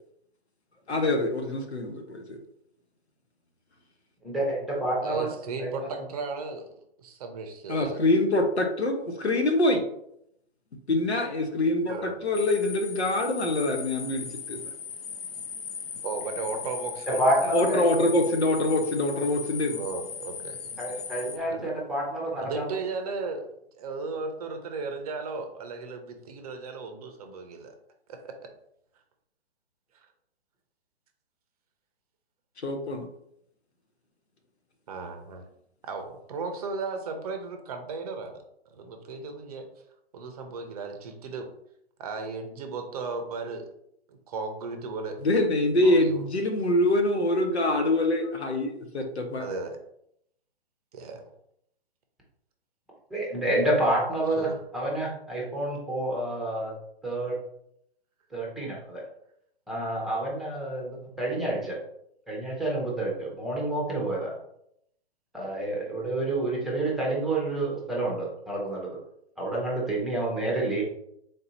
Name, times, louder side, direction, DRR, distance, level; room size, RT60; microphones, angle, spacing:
voice 1, 0.9-2.4 7.7-9.8 10.9-14.6 17.5-19.8 32.6-33.1 45.2-49.5, left 1 dB, 90° left, 4 dB, 1.0 m, -25 dB
voice 2, 4.2-5.3 5.6-5.7 17.2-17.9 20.8-22.7 53.1-56.7 57.0-57.3 58.3-59.0 59.7-61.8 62.3-64.3 65.3-68.8 69.4-70.8, right 1 dB, ahead, -4 dB, 0.8 m, -28 dB
voice 3, 5.0-6.6 7.0-8.0 11.9-12.2 16.0-17.7 19.7-20.6 21.4-21.6 22.4-27.8 28.1-28.2 34.9-35.4 35.8-38.4 38.7-39.6 40.1-41.5 42.0-43.7 44.1-45.2 45.8-46.2 49.4-49.8 50.9-51.3 54.4-54.6, right 4 dB, 35° right, 5 dB, 0.6 m, -35 dB
sound 1, 12.3-21.4, left 6 dB, 65° left, 0.7 m, -38 dB
3.8 x 2.7 x 3.9 m, 0.75 s
hypercardioid pair, 135°, 32 cm